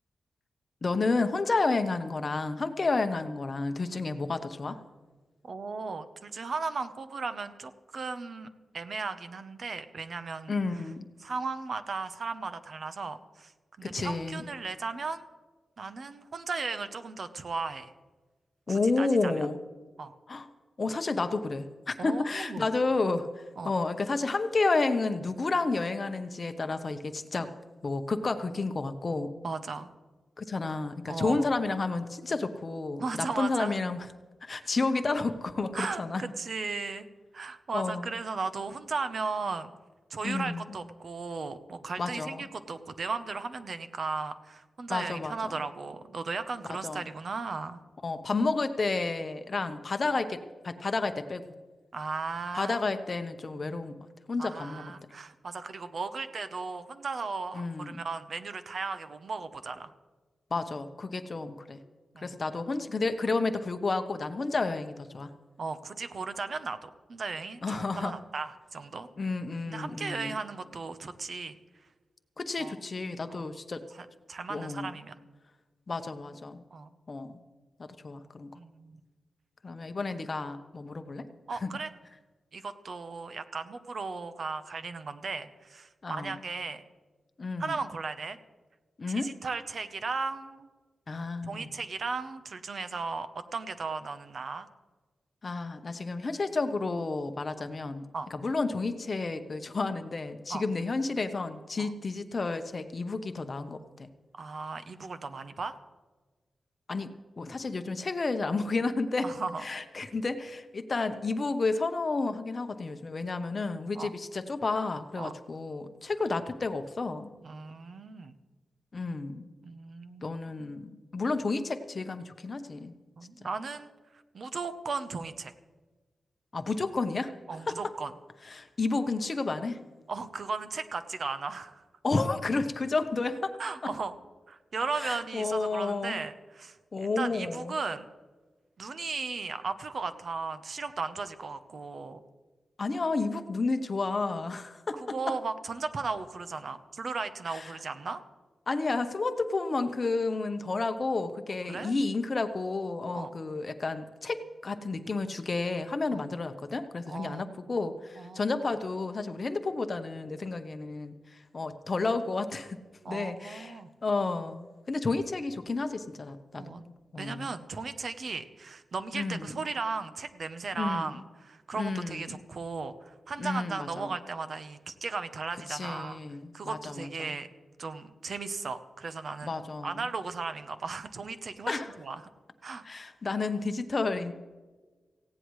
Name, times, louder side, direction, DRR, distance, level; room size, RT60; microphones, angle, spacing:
voice 1, 0.8-4.8 10.5-11.1 13.8-14.5 18.7-19.6 20.3-20.5 20.8-27.5 27.8-29.3 30.4-34.1 34.4-36.2 37.7-38.1 40.2-40.7 42.0-42.4 44.9-45.6 46.7-47.1 48.0-51.4 52.5-54.0 54.3-55.0 57.5-58.0 60.5-61.8 62.2-65.3 67.6-68.1 69.2-70.4 72.4-73.8 74.5-74.9 75.9-76.6 77.1-77.4 78.0-78.6 79.6-81.7 86.0-86.4 87.4-87.8 89.0-89.3 91.1-91.8 95.4-98.0 98.3-104.1 106.9-107.1 107.4-109.3 109.6-117.3 118.9-119.5 120.2-122.9 126.5-127.3 127.7-127.8 128.4-129.8 132.0-133.5 135.0-136.2 136.9-137.7 142.8-145.4 147.5-147.7 148.7-154.4 154.6-162.8 163.1-167.5 169.1-169.7 170.7-171.2 171.7-172.4 173.4-174.1 175.7-177.3 179.4-180.0 181.7-182.0 182.8-184.3, left 3 dB, 35° left, 9 dB, 0.9 m, -31 dB
voice 2, 5.4-8.5 8.7-10.5 11.2-13.5 13.8-15.2 15.8-17.9 18.7-19.5 20.0-20.1 22.0-22.7 23.6-23.7 29.4-29.9 31.1-31.4 33.0-33.8 35.7-37.1 37.3-39.7 40.1-47.8 51.9-52.8 54.4-59.9 62.1-62.4 65.6-69.1 69.6-71.6 72.6-72.8 73.3-73.5 73.9-75.2 76.7-76.9 78.5-79.0 81.5-81.9 82.5-86.8 87.6-88.4 89.1-90.7 91.4-94.7 98.1-98.3 100.5-100.6 101.8-101.9 104.4-105.7 109.2-109.6 114.0-114.1 115.2-115.3 117.4-118.3 119.6-120.3 123.2-123.9 124.3-125.5 127.5-128.1 130.1-131.8 133.6-134.2 134.5-138.0 138.8-142.2 144.9-148.2 151.7-151.9 153.1-153.3 156.1-156.2 157.1-157.4 158.2-158.5 163.0-163.9 166.5-166.8 167.2-176.2 176.5-177.5 177.8-179.5 179.8-182.3 182.6-182.8, right 4 dB, 50° right, 10 dB, 0.8 m, -36 dB
18.5 x 16.5 x 3.2 m, 1.3 s
wide cardioid pair, 165°, 0 cm